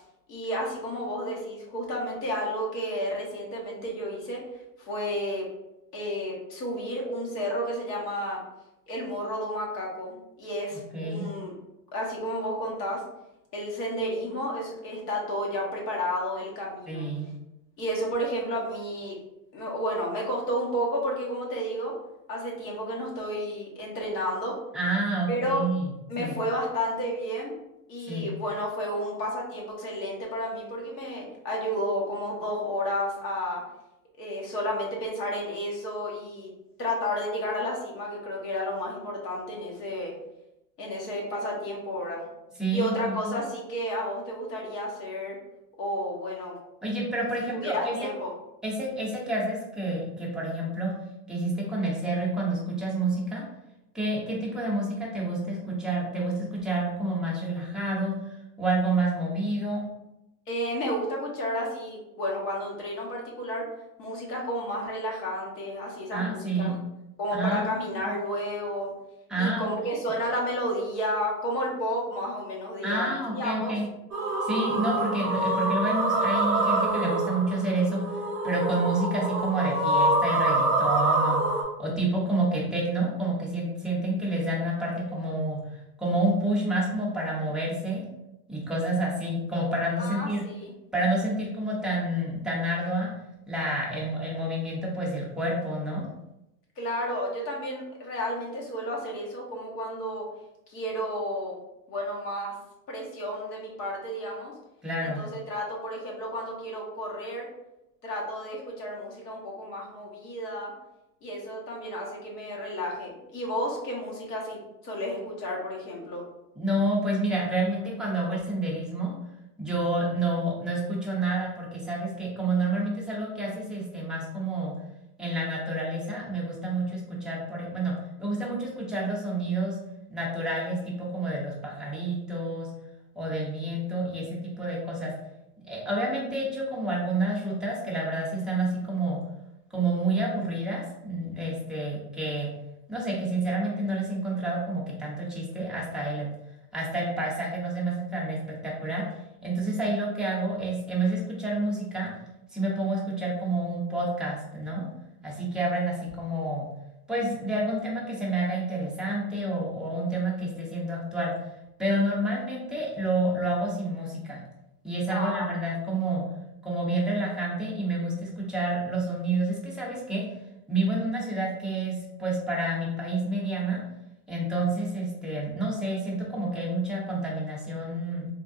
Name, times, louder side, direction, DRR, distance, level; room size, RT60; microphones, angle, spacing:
voice 1, 0.3-4.4 4.8-5.5 5.9-8.4 8.9-11.5 11.9-13.0 13.5-17.0 17.8-19.2 19.5-22.0 22.3-24.6 25.3-25.7 26.1-27.5 27.9-33.6 34.2-36.5 36.8-40.1 40.8-42.2 42.7-45.4 45.8-46.5 47.5-48.3 60.5-63.7 64.0-66.7 67.2-68.9 69.4-73.8 90.0-90.7 96.8-100.3 100.7-101.6 101.9-102.6 102.9-104.5 105.0-107.5 108.0-110.7 111.2-116.2 165.1-165.5, equal, 70° left, -2 dB, 1.2 m, -31 dB
voice 2, 10.9-11.3 16.9-17.3 24.7-25.9 26.2-26.3 28.1-28.3 42.6-43.3 46.8-48.0 48.6-50.9 51.3-53.4 53.9-58.1 58.6-59.9 66.1-66.7 67.3-68.1 69.3-69.7 72.8-73.9 74.4-78.0 78.4-81.4 81.8-85.6 86.0-88.0 88.5-90.4 90.9-93.1 93.5-96.1 104.8-105.2 116.6-119.1 119.6-124.7 125.2-127.9 128.2-129.8 130.1-132.7 133.2-135.1 135.6-139.2 139.7-142.5 142.9-146.3 146.7-149.0 149.4-152.1 152.5-154.9 155.2-156.7 157.1-161.3 161.8-164.4 164.8-166.2 166.6-170.2 170.7-173.8 174.3-178.3, right 2 dB, ahead, -5 dB, 0.4 m, -29 dB
sound 1, 74.1-81.6, right 2 dB, 25° right, 0.8 m, -26 dB
3.5 x 2.1 x 2.4 m, 0.90 s
hypercardioid pair, 105°, 49 cm